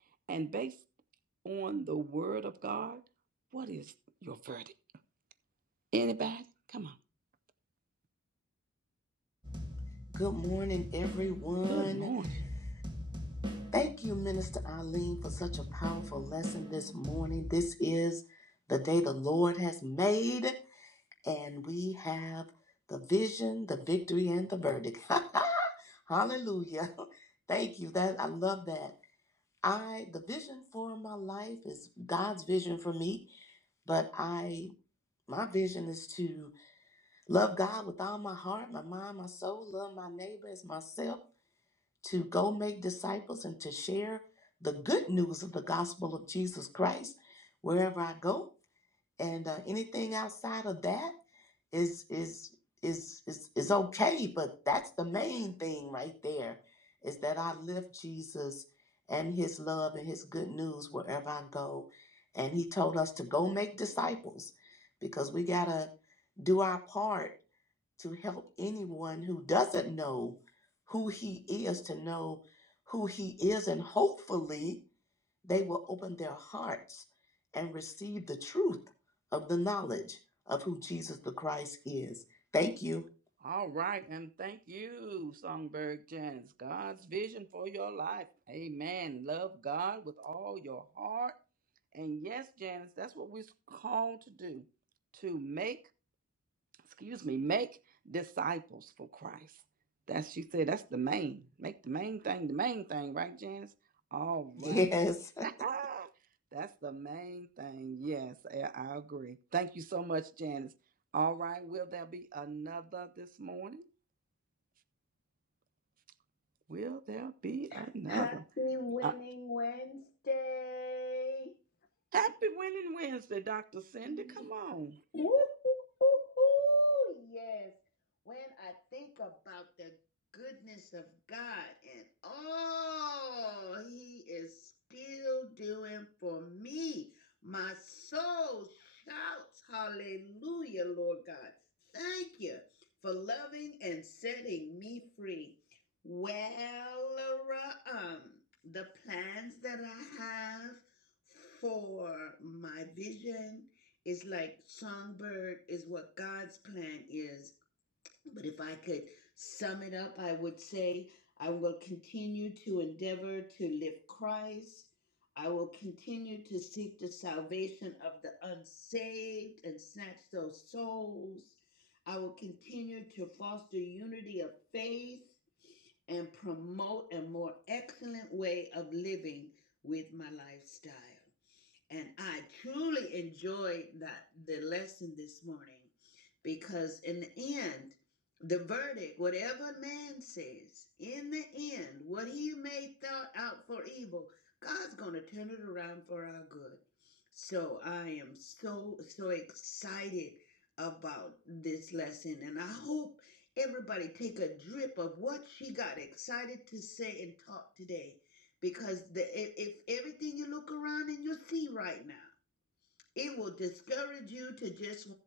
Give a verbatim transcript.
And based on the word of God, what is your verdict? Anybody? Come on. Good morning, everyone. Good morning. Thank you, Minister Eileen, for such a powerful lesson this morning. This is the day the Lord has made, and we have the vision, the victory, and the verdict. Hallelujah. Thank you. That I love that. I the vision for my life is God's vision for me, but I my vision is to love God with all my heart, my mind, my soul, love my neighbor as myself, to go make disciples and to share the good news of the gospel of Jesus Christ wherever I go. And uh, anything outside of that is, is is is is okay, but that's the main thing right there, is that I live Jesus and his love and his good news wherever I go. And he told us to go make disciples, because we got to do our part to help anyone who doesn't know who he is to know who he is, and hopefully they will open their hearts and receive the truth of the knowledge of who Jesus the Christ is. Thank you. All right, and thank you, Songbird Janice. God's vision for your life. Amen. Love God with all your heart. And yes, Janice, that's what we're called to do, to make, excuse me, make disciples for Christ. That's, she said, that's the main, make the main thing, the main thing, right, Janice? All right. Yes. That's the main thing. Yes, I, I agree. Thank you so much, Janice. All right, will there be another this morning? Will there be another? Happy Winning uh, Wednesday. Happy Winning Wednesday, Doctor Cindy. Come on. Woo, woo, woo, woo. Yes. When I think about the goodness of God and all he is still doing for me, my soul shouts hallelujah, Lord God. Thank you for loving and setting me free. Well, um, the plans that I have for my vision is like Songbird is what God's plan is. But if I could sum it up, I would say I will continue to endeavor to live Christ. I will continue to seek the salvation of the unsaved and snatch those souls. I will continue to foster unity of faith and promote a more excellent way of living with my lifestyle. And I truly enjoyed that the lesson this morning, because in the end, the verdict, whatever man says, in the end, what he may thought out for evil, God's going to turn it around for our good. So I am so, so excited about this lesson. And I hope everybody take a drip of what she got excited to say and talk today. Because the, if, if everything you look around and you see right now, it will discourage you to just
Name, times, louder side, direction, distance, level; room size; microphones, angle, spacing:
voice 1, 0.3-0.8 1.4-3.0 3.5-3.9 4.2-4.6 5.9-7.0 11.7-12.4 83.4-91.3 91.9-94.6 95.1-95.8 97.0-97.7 98.1-99.5 100.1-103.7 104.1-104.8 105.4-106.1 106.5-110.7 111.1-113.9 116.7-118.4 119.0-119.1 122.1-124.8, right 5 dB, 40° right, 0.5 m, -37 dB
sound 1, 9.4-17.7, equal, 20° right, 1.4 m, -40 dB
voice 2, 10.2-12.1 13.7-18.4 18.7-20.9 21.2-22.4 22.9-27.1 27.5-28.9 29.6-33.5 33.9-34.7 35.3-36.7 37.3-41.2 42.0-44.2 44.6-48.4 49.2-51.1 51.7-52.5 52.8-56.5 57.0-58.6 59.1-62.1 62.3-65.9 66.4-67.3 68.0-70.3 70.9-72.4 72.9-74.8 75.4-77.0 77.5-78.8 79.3-80.2 80.5-82.2 82.5-83.0 104.6-105.5, left 2 dB, 15° left, 1.2 m, -34 dB
voice 3, 117.7-121.5 124.0-124.5 125.1-125.8 126.0-127.7 128.3-129.9 130.3-141.5 141.9-142.6 143.0-145.5 146.0-148.4 148.6-150.8 151.3-153.6 154.0-157.5 158.2-164.8 165.4-171.5 172.1-175.2 175.6-179.5 179.8-181.2 181.5-185.8 186.0-187.9 188.4-194.2 194.6-196.8 197.3-200.3 200.8-212.3 213.2-215.1, left 2 dB, 45° left, 1.0 m, -39 dB
15.5 x 7.6 x 2.8 m
head